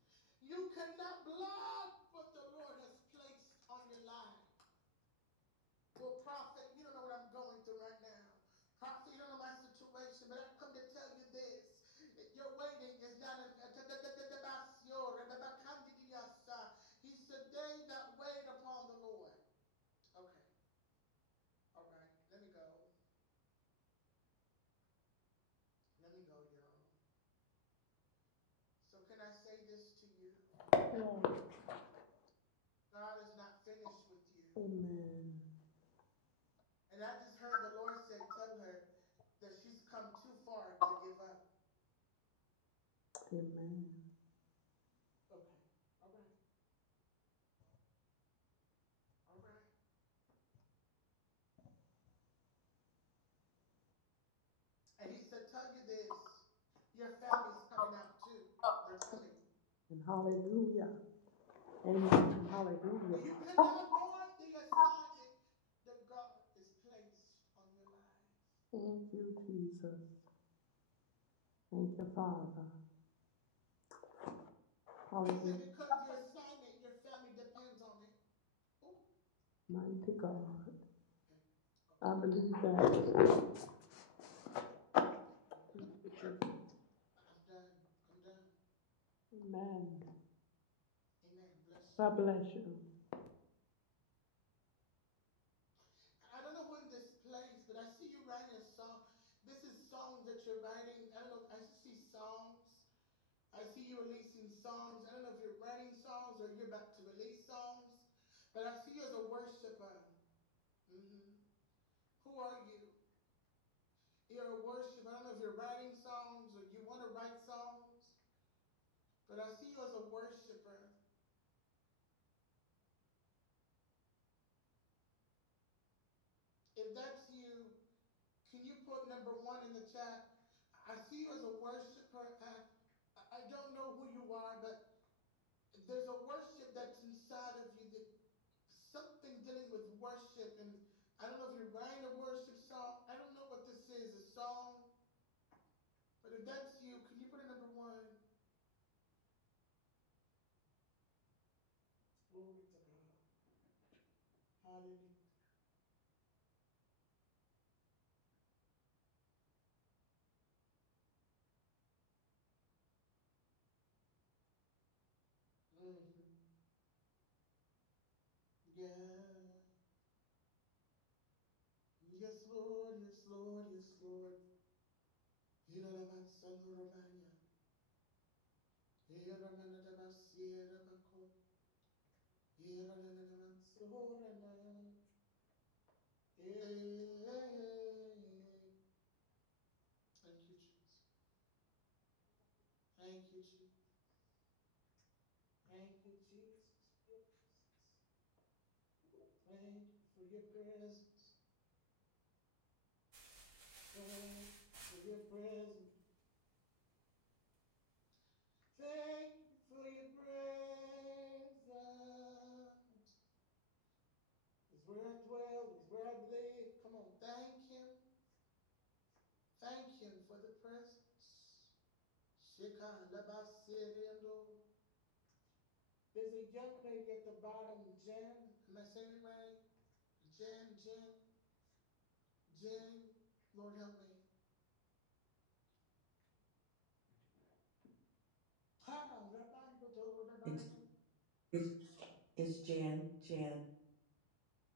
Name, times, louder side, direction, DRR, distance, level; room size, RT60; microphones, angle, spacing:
voice 1, 0.0-4.4 5.9-19.4 20.1-20.5 21.7-22.9 26.0-26.9 28.8-30.5 32.9-34.6 36.9-39.1 39.4-41.3 45.3-45.6 46.0-46.3 49.3-49.7 55.0-56.4 56.9-58.5 58.8-59.4 63.1-65.2 65.8-68.2 75.2-78.1 78.8-79.0 81.3-81.4 85.5-85.9 87.3-88.5 91.2-92.1 95.8-102.8 103.5-110.2 110.9-111.4 112.2-112.9 114.0-118.1 119.3-120.9 126.8-127.7 128.5-130.2 130.5-132.6 133.3-134.8 135.7-138.0 138.7-144.9 146.2-148.2 152.3-153.1 154.6-155.1 165.7-166.4 168.6-169.7 172.0-174.3 175.7-177.4 179.1-181.3 182.6-185.0 186.4-188.7 190.2-191.0 193.0-193.7 195.6-196.7 197.1-197.2 197.8-197.9 199.1-199.9 200.2-201.3 203.9-204.5 204.9-205.9 208.2-208.3 208.7-213.0 214.7-218.0 219.6-221.7 222.4-224.6 226.1-229.6 230.2-231.2 232.5-233.1 233.5-234.2 237.3-237.5 238.8-240.8, left 3 dB, 55° left, -4 dB, 2.4 m, -53 dB
voice 2, 30.7-32.0 34.6-35.5 43.3-44.0 57.8-57.9 58.6-58.8 59.9-61.0 61.6-63.2 63.6-63.7 64.8-64.9 68.7-70.0 71.7-72.7 74.2-74.3 74.9-75.6 79.7-80.7 82.0-85.0 85.7-86.4 89.3-90.0 92.0-92.8, left 7 dB, 80° left, 7 dB, 3.0 m, -36 dB
sound 1, 203.1-205.5, right 3 dB, 40° right, 2.1 m, -59 dB
voice 3, 241.5-242.0 242.4-243.6, right 3 dB, 80° right, -1 dB, 2.1 m, -43 dB
13.0 x 4.4 x 3.0 m, 0.73 s
omnidirectional pair, 5.7 m